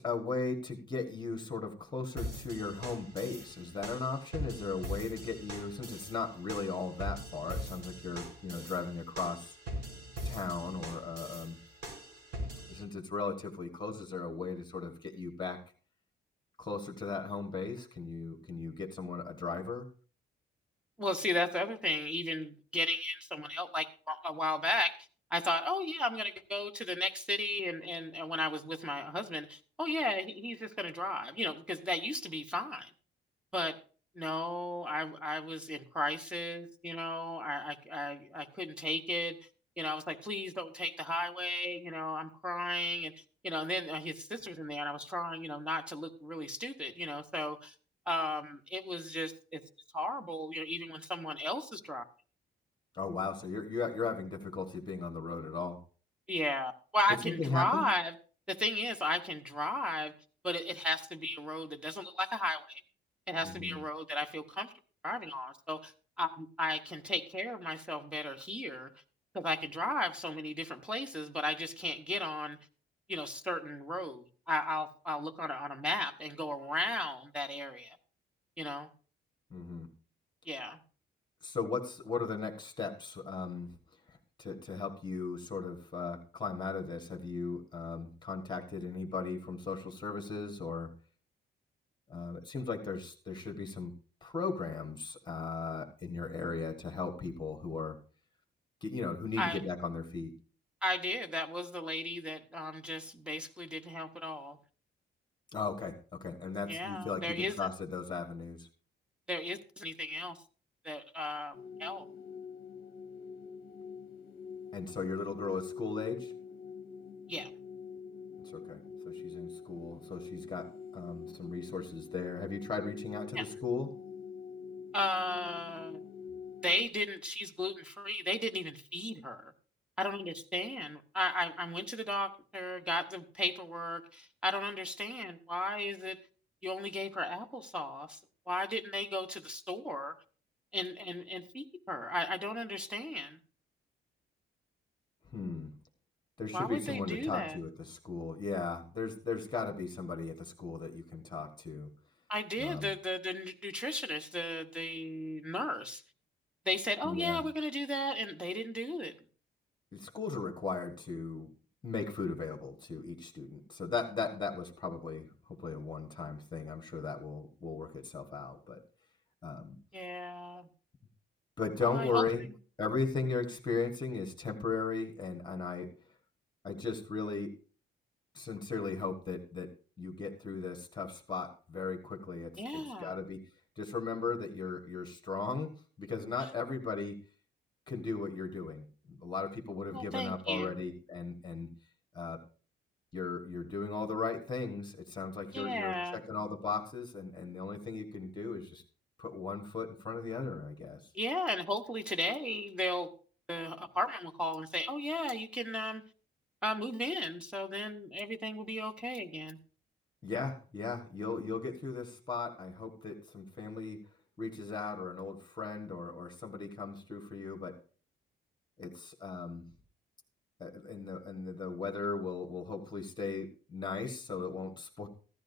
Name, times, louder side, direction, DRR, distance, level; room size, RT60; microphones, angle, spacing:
voice 1, 0.0-9.6 10.2-11.6 12.7-15.6 16.6-19.9 52.9-55.8 57.2-57.8 63.4-63.8 79.5-79.9 81.4-83.7 84.4-90.9 92.1-93.9 94.2-98.0 98.8-100.3 105.5-108.7 114.7-116.3 118.4-118.8 119.0-123.9 145.3-145.7 146.4-151.9 152.6-152.9 157.0-157.4 159.9-161.5 161.8-168.8 169.4-169.8 171.6-172.4 172.8-175.9 176.6-177.5 178.3-179.7 180.0-183.4 183.8-185.7 186.0-187.2 187.9-191.7 192.1-192.4 193.1-198.8 199.2-201.0 210.2-214.0 214.4-217.8 218.8-219.6 220.6-225.1, left 4 dB, 25° left, 3 dB, 1.5 m, -37 dB
got a rhythm, 2.2-12.8, equal, 65° right, 4.6 m, -42 dB
voice 2, 21.0-25.0 25.3-32.9 33.5-33.8 34.1-39.4 39.8-43.1 43.4-47.7 48.1-49.6 49.9-52.0 56.3-58.1 58.5-60.1 60.4-62.8 63.3-64.7 65.0-68.9 69.3-72.6 73.1-78.0 78.6-78.9 80.5-80.8 99.4-99.6 100.8-104.6 106.7-107.6 109.3-110.4 110.8-112.0 117.3-117.5 123.3-123.5 124.9-126.0 126.6-129.5 130.0-136.2 136.6-138.2 138.5-140.1 140.7-143.4 146.5-147.6 152.3-156.0 156.6-159.1 169.9-170.7 171.8-172.2 182.6-183.1 189.9-190.7 195.5-196.2 201.1-203.1 203.5-206.0 206.6-209.6, left 1 dB, 5° right, 8 dB, 1.1 m, -35 dB
sound 1, 111.5-126.9, left 6 dB, 50° left, 0.8 m, -46 dB
15.5 x 13.0 x 2.7 m, 0.39 s
cardioid pair, 150°, 18 cm